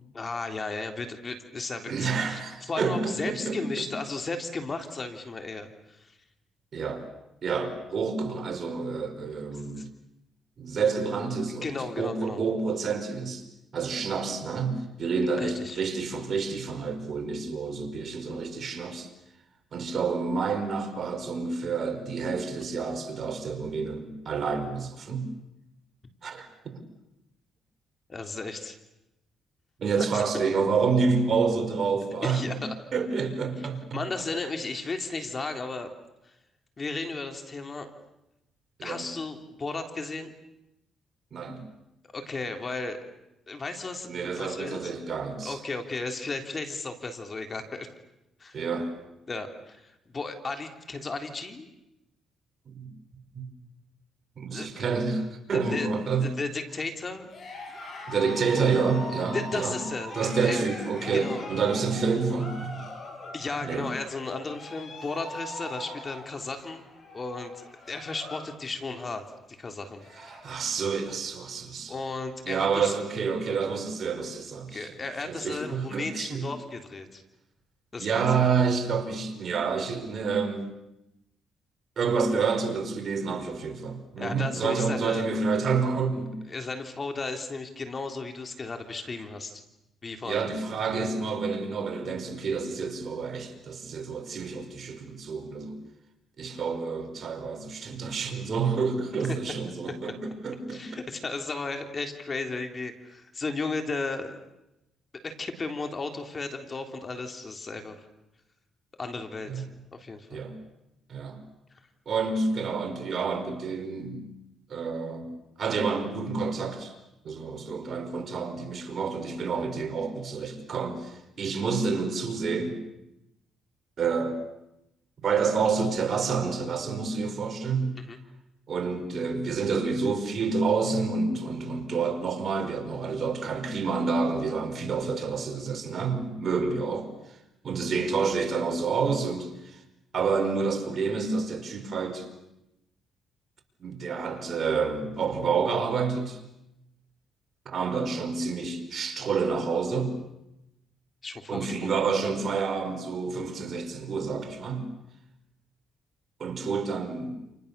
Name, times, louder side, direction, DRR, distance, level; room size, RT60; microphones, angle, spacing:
voice 1, 0.1-2.4 2.7-6.2 9.5-9.9 11.6-12.4 15.4-15.8 28.1-28.8 30.0-30.4 32.2-32.8 33.9-35.9 36.2-36.3 36.8-37.9 38.8-40.3 42.1-43.0 43.5-44.1 44.4-44.9 45.4-47.9 48.4-48.6 49.3-51.7 54.5-54.7 55.5-55.9 56.2-57.3 59.3-60.7 61.1-61.5 63.3-66.8 67.1-69.2 69.6-70.0 71.9-72.9 74.7-77.2 77.9-78.5 84.2-85.3 86.5-89.6 90.0-90.5 100.7-104.4 105.2-108.1 109.0-109.7 109.9-110.4 128.0-128.2 151.2-151.9, left 3 dB, 35° left, 5 dB, 3.4 m, -35 dB
voice 2, 1.9-3.9 6.7-7.1 7.4-9.9 10.6-13.4 13.7-19.1 19.7-25.3 26.2-26.8 29.8-32.6 32.9-34.0 38.8-39.1 41.3-41.6 44.1-45.6 48.5-49.0 52.7-52.9 53.3-53.5 54.4-56.3 58.1-59.8 60.1-62.8 63.6-63.9 70.2-72.0 72.4-74.9 75.2-76.5 78.0-80.7 82.0-86.3 90.2-95.8 96.4-100.8 109.5-109.6 110.3-110.5 111.1-111.4 112.0-114.2 114.7-115.3 115.6-116.9 117.2-122.8 124.0-124.4 125.2-127.9 128.7-137.1 137.6-139.8 140.1-142.3 143.8-146.4 147.6-150.1 151.5-154.9 156.4-157.4, right 5 dB, 50° right, 5 dB, 5.0 m, -29 dB
Cheering, 57.2-68.5 68.8-69.2 69.7-69.8 69.9-70.8, left 2 dB, 50° left, 7.4 m, -42 dB
29.0 x 29.0 x 6.9 m, 0.89 s
cardioid pair, 90°, 0 cm